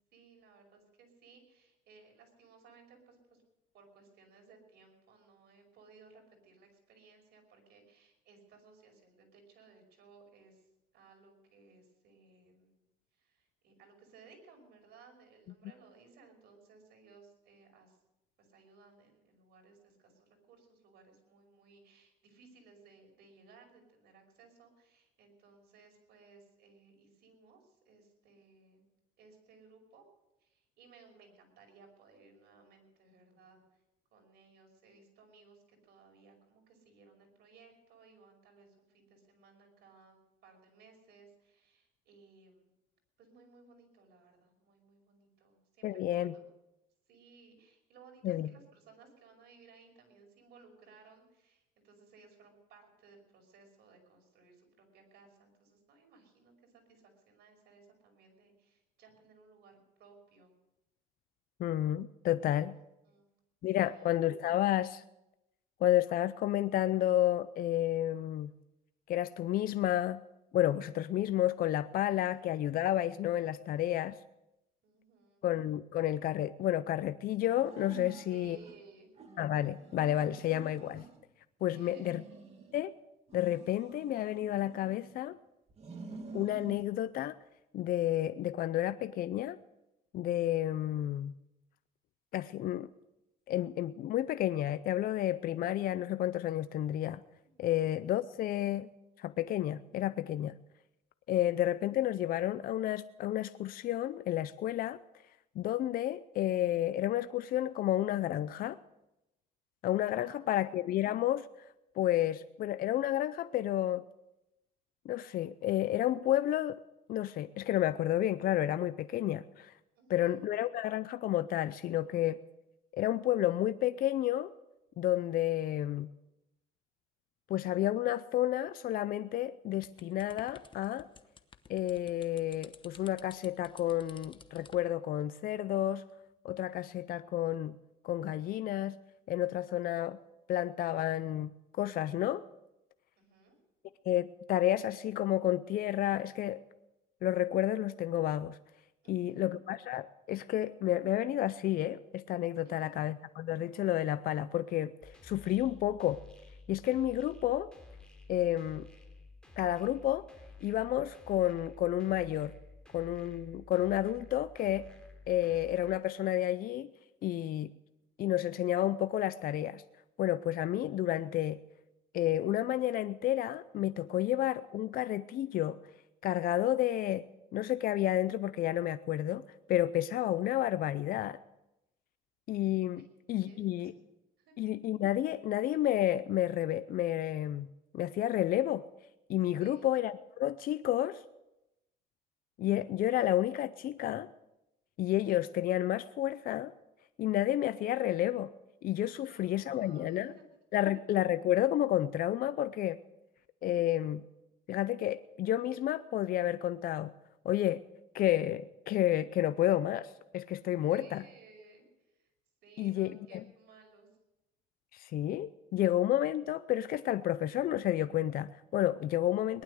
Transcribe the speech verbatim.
Sí, la verdad es que sí. Eh, lastimosamente, pues, pues por cuestiones de tiempo no he podido repetir la experiencia porque esta asociación de techo, de hecho, es a lo que se, eh, a lo que se dedican, ¿verdad? El nombre lo dice, entonces ellos eh, as- pues ayudan en, en lugares de escasos recursos, lugares muy, muy difíciles de, de llegar, de tener acceso. Entonces, pues eh, hicimos este, este grupo y me, me encantaría poder ir nuevamente, ¿verdad? Con ellos. He visto amigos que todavía como que siguieron el proyecto y van tal vez un fin de semana cada par de meses. Y pues muy, muy bonito, la verdad, muy, muy bonito. Qué Siempre que bien, cuando... Sí, y lo bonito qué es bien. que las personas que van a vivir ahí también se involucraron, entonces ellos fueron parte del proceso de construir su propia casa, entonces no me imagino qué satisfacción ha de ser esa también de ya tener un lugar propio. Mm, total. Mm, Mira, sí, cuando estabas cuando estabas comentando, em, que eras tú misma, bueno, vosotros mismos con la pala, que ayudabais, ¿no?, en las tareas, ujú. con con el carre bueno, carretillo, no sé si Sí, ah, vale, vale, vale, se llama igual. Pues me de repente de repente me ha venido a la cabeza una anécdota de de cuando era pequeña, de, mm Casi, mm, en en muy pequeña, eh, te hablo de primaria, no sé cuántos años tendría, eh, doce, o sea, pequeña, era pequeña. Eh, de repente nos llevaron a una ex a una excursión en la escuela donde, eh, era una excursión como a una granja, a una granja para que viéramos, pues, bueno, era una granja, pero no sé, eh, era un pueblo, no sé, es que no me acuerdo bien, claro, era muy pequeña. Pero ujú, no era una granja como tal, sino que era un pueblo muy pequeño donde, pues, había una zona solamente destinada a, eh, pues, una caseta con, recuerdo, con cerdos, otra caseta con con gallinas, en otra zona plantaban cosas, ¿no? ujú. Eh, tareas así como con tierra, es que los recuerdos los tengo vagos. Y lo que pasa es que me me ha venido así, ¿eh?, esta anécdota a la cabeza cuando has dicho lo de la pala, porque sufrí un poco. Y es que en mi grupo, em, cada grupo íbamos con con un mayor, con un con un adulto que, eh, era una persona de allí y y nos enseñaba un poco las tareas. Bueno, pues a mí durante, eh, una mañana entera me tocó llevar un carretillo cargado de no sé qué había dentro porque ya no me acuerdo, pero pesaba una barbaridad. Y y Increíble. y y y nadie nadie me me reve me me hacía relevo. Y mi grupo Sí. eran todos chicos y e yo era la única chica, y ellos tenían más fuerza, y nadie me hacía relevo. Y yo sufrí esa Oh. mañana, la re la recuerdo como con trauma porque, em, fíjate que yo misma podría haber contado: "Oye, que que que no puedo más, es que estoy muerta". Sí, sí, Y lle no, qué malos. sí, llegó un momento, pero es que hasta el profesor no se dio cuenta. Bueno, llegó un momento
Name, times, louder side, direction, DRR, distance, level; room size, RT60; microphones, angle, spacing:
voice 1, 0.1-3.4 3.7-12.8 13.1-18.0 18.4-28.9 29.2-30.0 30.4-33.8 34.1-42.7 43.2-46.3 47.1-60.5 63.1-63.3 63.8-64.1 72.2-72.4 74.8-75.5 78.0-79.1 81.7-82.2 97.4-97.9 101.4-101.7 110.2-110.6 120.0-120.4 143.2-143.6 149.0-149.5 152.6-152.9 183.0-183.1 183.4-183.9 184.4-184.6 189.6-189.9 199.1-200.3 210.9-212.3 212.6-214.1, right 4 dB, 75° right, 2 dB, 5.7 m, -60 dB
voice 2, 45.8-46.3 48.2-48.5 61.6-62.7 63.6-65.0 65.8-68.5 69.1-70.2 70.5-74.2 75.4-78.6 79.4-81.1 81.6-82.2 82.7-82.9 83.3-85.4 86.3-87.3 87.7-89.6 90.1-91.3 92.3-92.9 93.5-97.2 97.6-98.9 99.2-100.5 101.3-105.0 105.6-108.8 109.8-111.5 112.0-114.0 115.1-116.8 117.1-119.7 120.1-122.4 122.9-124.5 125.0-126.1 127.5-131.1 131.7-136.0 136.4-137.8 138.0-139.0 139.3-140.2 140.5-141.5 141.8-142.4 144.1-146.6 147.2-148.6 149.1-156.2 156.7-157.7 158.3-158.9 159.6-160.2 160.6-162.5 162.9-164.9 165.3-166.9 167.2-167.7 168.2-169.8 170.2-171.6 172.1-175.8 176.2-177.2 177.5-179.4 179.7-181.4 182.5-183.9 184.6-188.8 189.3-191.2 192.6-194.3 195.0-196.7 197.2-198.5 198.8-200.3 200.7-203.0 203.6-204.2 204.7-207.1 207.4-207.8 208.1-211.2 212.8-213.4 214.9-219.6, left 13 dB, 60° left, 13 dB, 0.5 m, -31 dB
sound 1, 77.5-78.8 79.1-81.2 81.6-82.9 83.3-85.2 85.7-86.9, right 4 dB, 40° right, 2.6 m, -49 dB
sound 2, 129.8-134.9, left 6 dB, 30° left, 1.0 m, -55 dB
sound 3, 155.0-166.0, left 3 dB, 5° left, 3.1 m, -53 dB
19.0 x 11.5 x 6.5 m, 0.91 s
cardioid pair, 110°, 17 cm